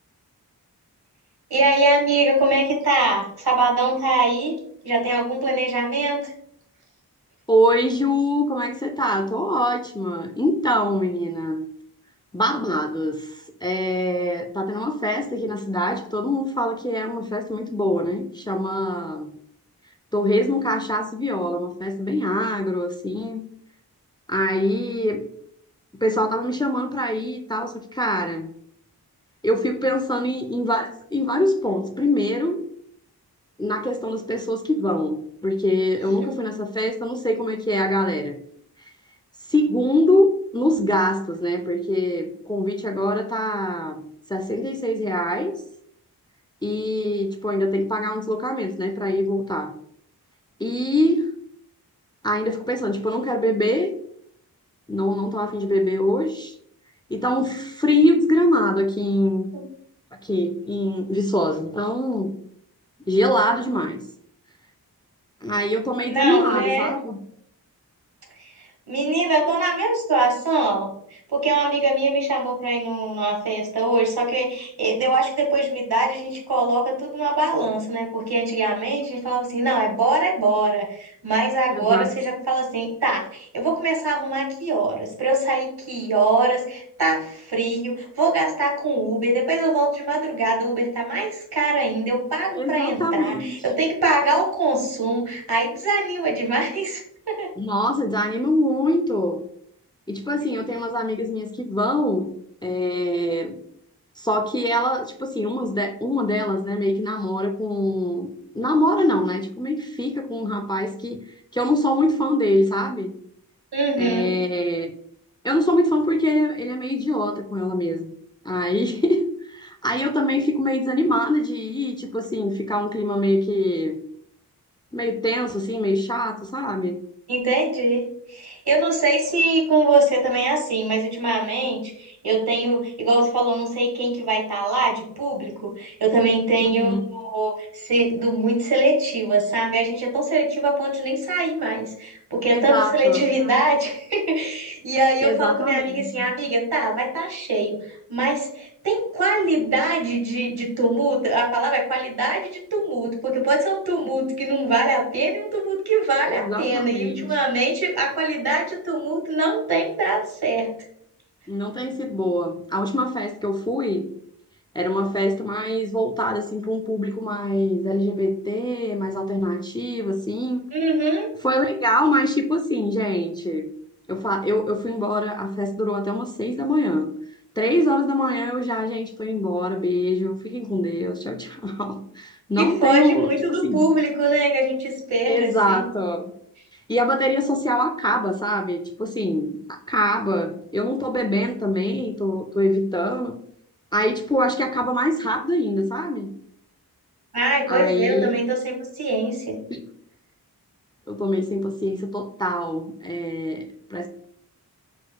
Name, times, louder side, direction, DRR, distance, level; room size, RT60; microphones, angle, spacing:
voice 1, 1.5-4.5 4.8-6.3 36.0-36.3 59.5-59.6 66.1-66.9 68.4-68.5 68.9-97.0 97.3-97.5 113.7-114.3 127.3-128.0 128.3-160.7 170.7-171.3 182.6-185.8 197.3-199.5, right 2 dB, 75° right, 0 dB, 1.2 m, -22 dB
voice 2, 7.5-11.6 12.3-19.3 20.1-23.4 24.3-25.2 26.0-28.5 29.4-32.6 33.6-38.4 39.5-44.0 44.3-45.5 46.6-49.7 50.6-51.3 52.2-53.9 54.9-56.5 57.1-59.5 60.2-62.4 63.1-64.0 65.4-67.2 78.9-79.0 81.7-82.1 92.6-93.6 97.6-99.4 100.1-102.3 102.6-103.6 104.2-111.2 111.5-113.1 114.0-114.9 115.4-118.1 118.4-124.0 124.9-127.0 136.6-137.1 142.5-143.3 145.2-146.3 156.3-157.3 161.5-164.1 164.7-170.7 171.4-173.7 174.1-177.1 177.6-183.8 185.3-186.2 186.9-193.4 193.9-196.3 197.7-198.4 199.7-199.8 201.1-204.1, left 1 dB, 10° left, 5 dB, 0.4 m, -24 dB
4.4 x 4.4 x 2.2 m, 0.68 s
cardioid pair, 45°, 38 cm